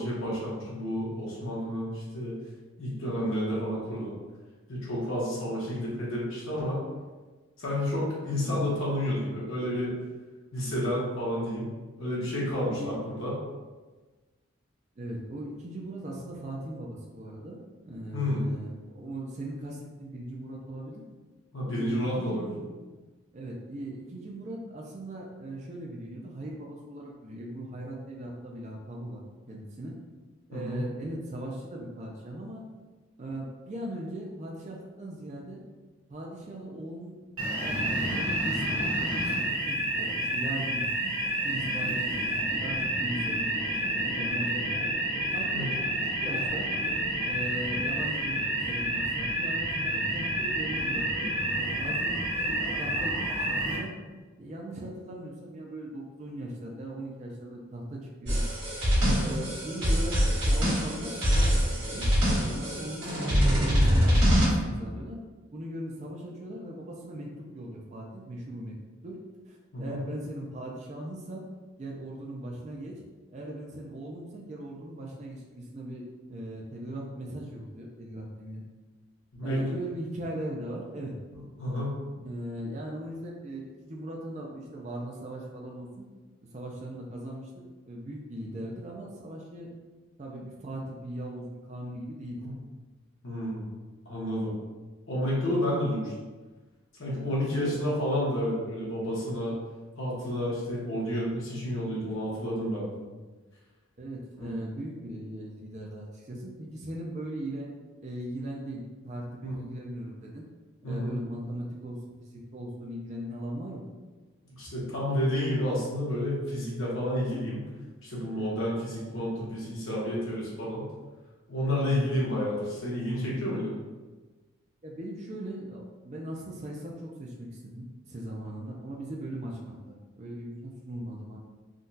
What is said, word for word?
başlatmıştı. Bu Osmanlı'nın işte ilk dönemlerinde falan kurulan. İşte çok fazla savaşa gidip fethetmişti ama sanki çok insan da tanımıyordu gibi. Böyle bir liseden falan diyeyim. Öyle bir şey kalmıştı aklımda. Evet, o ikinci Murat aslında Fatih'in babası bu arada. Hmm. Ee, o senin kastettiğin birinci Murat olabilir. Ha, birinci Murat da olabilir. Evet, e, ikinci Murat aslında e, şöyle biliniyordu. Hayır babası olarak biliniyor. Ebu Hayrat diye bir hatta bir lakabı var kendisine. Hı hı. Ee, evet, savaşçı da bir padişah ama e, bir an önce padişahlıktan ziyade padişahı oğlunun padişahlığı teslim etmek olarak işte yardımcı, inzivaya çekmek, daha çok gün üzerinde geçirmek bir amacı olarak hatta çok küçük yaşta e, yavaşçılık üzerine başlayarak bir amacına kentleri yerine bırakıyor. Hazreti tahta geçmek istiyor. E, yanlış hatırlamıyorsam ya böyle dokuz on yaşlarda ya on iki yaşlarda tahta çıkıyor. Ee, bunu böyle Avrupalılar savaş açıyorlar. Müslümanlar onu istediğini zannediyorlar. Bunu görünce savaş açıyorlar ve babasına mektup yolluyor Fatih. Meşhur bir mektuptur. Hı hı. Eğer ben senin padişahınsam gel ordunun başına geç. Eğer ben senin oğlumsam gel ordunun başına geç gibisinde bir e, telgraf mesaj yolluyor. Telgraf demeyelim. E, Mektup. böyle bir hikayeleri de var. Evet. Hı hı. Ee, yani o yüzden e, ikinci Murat'ın da bu işte Varna Savaşı falan olsun savaşlarını da kazanmıştır. E, büyük bir liderdir ama savaşçı tabii bir Fatih, bir Yavuz, bir Kanuni gibi değildir. Hmm. Anladım. O mektubu ben de duymuştum. Sanki on iki yaşında falan da böyle babasına tahtına işte ordu yönetmesi için yolluydu. Onu hatırladım ben de. Evet, e, Hmm. büyük bir e, liderdi açıkçası. Peki senin böyle ilen, e, ilgilendiğin, tarihte Hı pek ilgileniyorum dedin. hı. E, böyle Hı. matematik olsun, fizik olsun ilgilendiğin alan var mı? İşte tam dediğin gibi aslında böyle fizikle falan ilgiliyim. İşte bu modern fizik, kuantum fiziği, isabet teorisi falan. Onlarla ilgiliyim bayağıdır. Senin ilgini çekiyor muydu? Ya benim şöyle, ben aslında sayısal çok seçmek istedim lise zamanında ama bize bölüm açmadılar. Böyle bir imkan sunulmadı bana.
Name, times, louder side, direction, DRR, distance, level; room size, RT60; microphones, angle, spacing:
voice 1, 0.0-2.4 2.8-4.1 4.7-6.8 7.6-9.9 10.5-11.7 12.0-13.3 18.1-18.5 21.5-22.5 30.5-30.8 45.5-45.7 59.0-59.4 69.7-70.0 79.3-79.6 81.6-82.0 92.4-92.5 93.2-93.7 94.0-94.5 95.1-96.1 97.0-99.5 100.0-103.0 104.4-104.6 109.4-109.6 110.8-111.1 114.6-117.6 118.0-120.9 121.5-123.7, equal, 70° left, -6 dB, 1.1 m, -30 dB
voice 2, 8.3-8.7 12.7-12.9 15.0-17.6 17.8-21.0 21.8-22.7 23.3-29.9 30.5-32.6 33.2-35.6 36.1-37.2 37.6-41.1 41.4-44.9 45.3-46.7 47.2-51.3 51.5-52.2 52.8-53.9 54.4-58.4 59.1-62.0 62.3-65.2 65.5-67.3 67.5-68.7 69.0-69.2 69.5-71.5 71.8-72.9 73.3-76.0 76.3-78.6 79.4-81.2 82.2-86.1 86.4-89.7 90.2-92.4 97.6-97.7 104.0-107.7 108.0-110.4 110.8-113.8 121.8-122.0 124.8-131.4, right 1 dB, 35° right, -2 dB, 0.4 m, -39 dB
sound 1, 37.4-53.8, right 1 dB, 80° right, 1.3 m, -29 dB
sound 2, 58.2-64.5, equal, 60° right, 1.5 m, -24 dB
3.6 x 2.3 x 2.6 m, 1.3 s
head